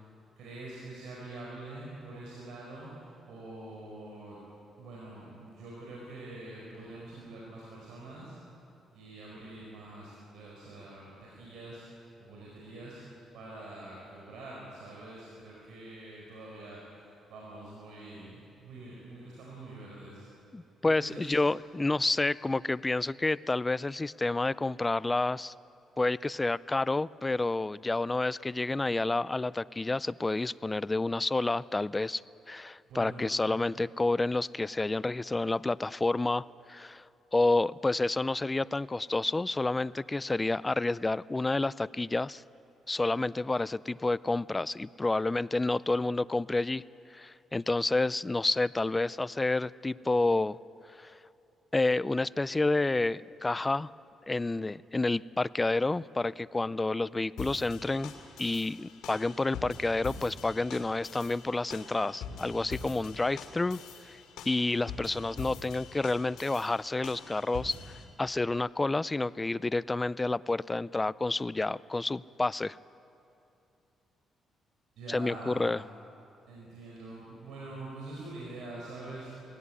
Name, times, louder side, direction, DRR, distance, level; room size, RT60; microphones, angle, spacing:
voice 1, 0.4-4.4 4.8-8.3 8.9-11.8 12.2-13.0 13.3-16.8 17.3-20.2 20.8-21.5 21.9-22.1 32.9-33.4 75.0-75.8 76.5-79.6, right 2 dB, 80° right, -4 dB, 4.7 m, -45 dB
voice 2, 20.5-25.5 26.0-32.2 32.5-37.0 37.3-42.4 42.9-46.8 47.1-50.6 51.0-51.1 51.7-53.9 54.3-58.1 58.4-63.8 64.5-72.8 75.1-75.8, left 2 dB, 20° left, 20 dB, 0.4 m, -29 dB
sound 1, 57.4-68.0, left 6 dB, 85° left, 3.0 m, -45 dB
20.0 x 17.0 x 9.7 m, 2.7 s
cardioid pair, 80°, 0 cm